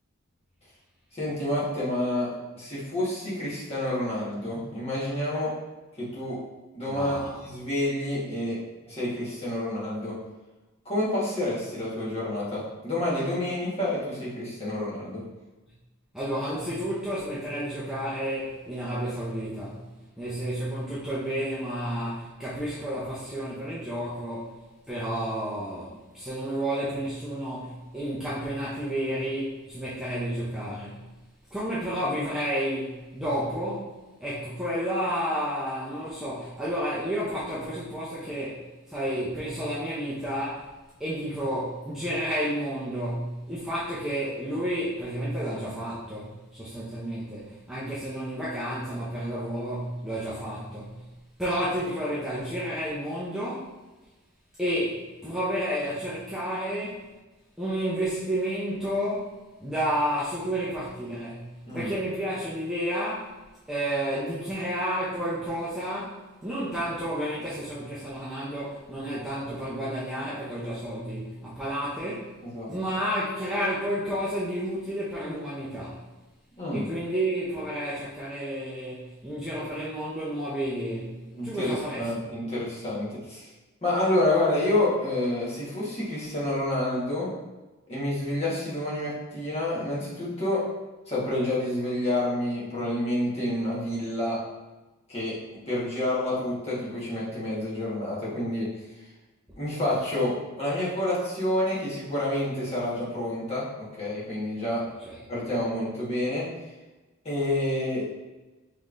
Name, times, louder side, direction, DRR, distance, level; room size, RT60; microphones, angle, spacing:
voice 1, 1.1-2.3 2.5-5.5 6.0-6.3 6.7-8.6 8.9-10.1 10.8-15.2 61.7-61.9 72.4-72.7 76.6-76.8 81.3-83.5 83.8-87.3 87.9-90.6 91.1-94.4 95.1-98.6 99.6-104.8 105.3-106.4 107.2-108.0, left 1 dB, 30° left, -8 dB, 1.4 m, -28 dB
voice 2, 6.9-7.4 16.1-19.8 20.2-24.5 24.9-31.0 31.5-40.7 41.0-51.0 51.4-53.7 54.6-57.0 57.6-61.5 61.7-63.3 63.7-72.3 72.7-76.0 76.7-82.1 105.1-105.2, equal, ahead, -9 dB, 0.6 m, -31 dB
5.5 x 3.2 x 2.6 m, 1.2 s
head